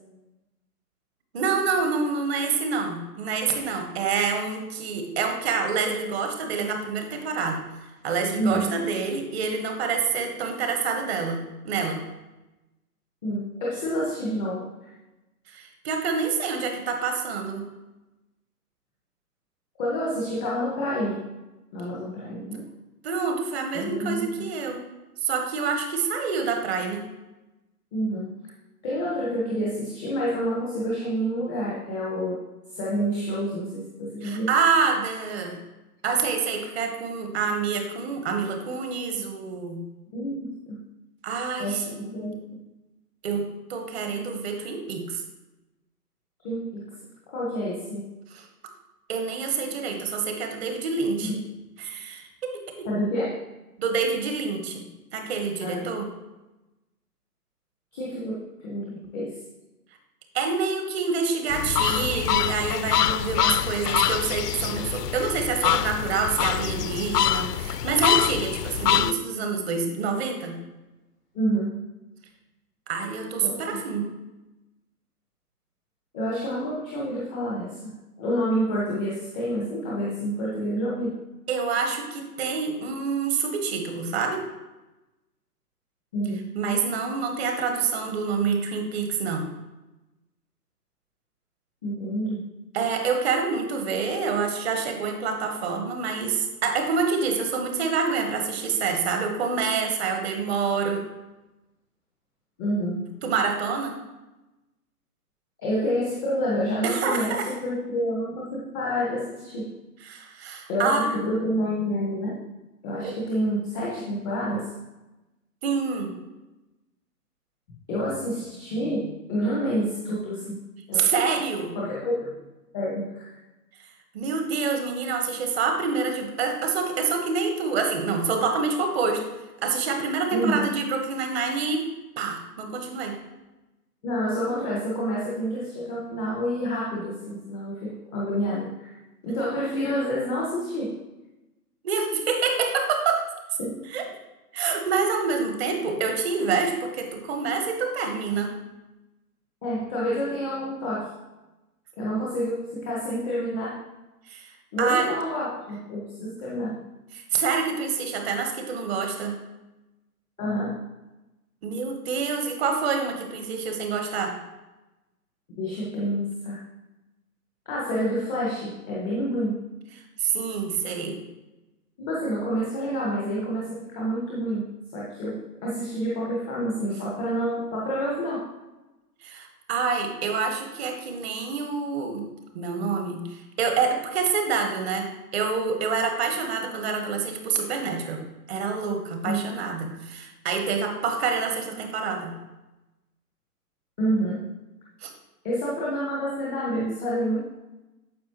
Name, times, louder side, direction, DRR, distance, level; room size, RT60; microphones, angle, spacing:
voice 1, 1.3-7.6 8.0-12.0 15.5-17.7 23.0-24.9 25.2-27.0 34.2-35.5 36.0-39.8 41.2-42.3 43.2-45.2 48.3-48.5 49.1-51.3 51.8-52.3 52.5-52.9 53.8-54.8 55.1-56.1 60.3-70.5 72.9-74.1 81.5-84.4 86.5-89.4 92.7-101.0 103.2-104.0 106.8-107.5 110.0-111.3 113.0-113.2 115.6-116.1 120.9-121.8 124.1-129.2 129.6-131.8 132.2-133.2 141.8-143.2 143.9-144.0 144.5-148.5 154.3-155.1 157.1-159.4 161.6-164.3 170.2-171.2 179.2-182.2 182.5-188.2 188.5-192.3 195.0-195.1, right 5 dB, 40° right, 4 dB, 1.4 m, -27 dB
voice 2, 8.4-8.7 13.2-14.9 19.8-21.3 21.7-22.6 23.7-24.5 27.9-28.3 28.8-32.4 32.7-34.5 40.1-40.8 41.6-42.4 46.4-46.8 47.3-48.1 51.2-51.3 52.8-53.4 55.6-55.9 57.9-59.4 71.3-71.7 73.4-73.8 76.1-81.2 86.1-86.4 91.8-92.4 102.6-103.0 105.6-109.7 110.7-112.3 112.8-114.7 117.9-120.6 120.9-121.1 121.7-122.3 122.7-123.2 130.3-130.7 134.0-139.0 139.2-141.0 143.6-143.8 149.6-151.1 152.0-153.8 154.7-156.7 160.4-160.8 165.6-166.6 167.7-169.6 172.0-178.5 189.2-189.4 194.0-194.4 195.4-197.4, equal, ahead, -6 dB, 0.4 m, -28 dB
sound 1, 61.5-69.1, left 10 dB, 75° left, 0.5 m, -25 dB
9.4 x 7.2 x 3.1 m, 1.0 s
hypercardioid pair, 140°, 48 cm